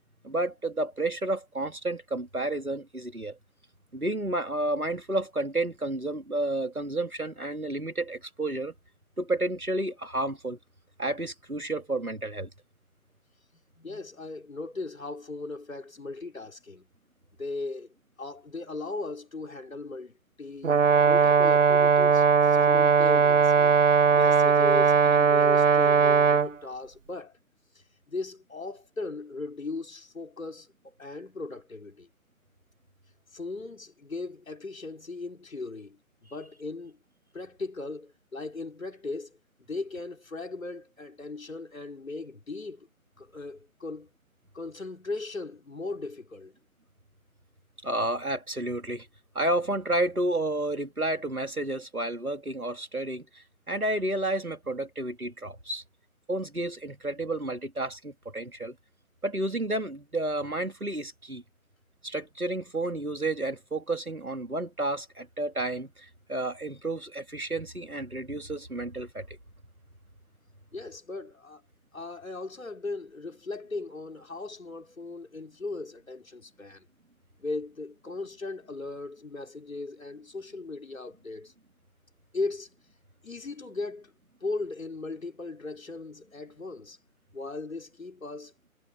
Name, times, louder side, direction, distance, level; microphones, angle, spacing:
voice 1, 0.2-3.4 3.9-8.7 9.2-10.6 11.0-12.5 47.8-49.1 49.3-55.8 56.3-58.7 59.2-61.4 62.0-69.3, right 1 dB, 90° right, 3.1 m, -31 dB
voice 2, 13.8-16.9 17.4-17.9 18.2-23.8 24.1-27.4 28.1-32.1 33.3-36.0 36.3-37.0 37.3-42.9 43.2-44.1 44.5-46.5 70.7-71.6 71.9-76.9 77.4-81.5 82.3-82.7 83.2-84.1 84.4-87.0 87.3-88.5, left 3 dB, 70° left, 4.4 m, -37 dB
Brass instrument, 20.6-26.5, right 6 dB, 60° right, 0.8 m, -19 dB
figure-of-eight pair, 145°, 42 cm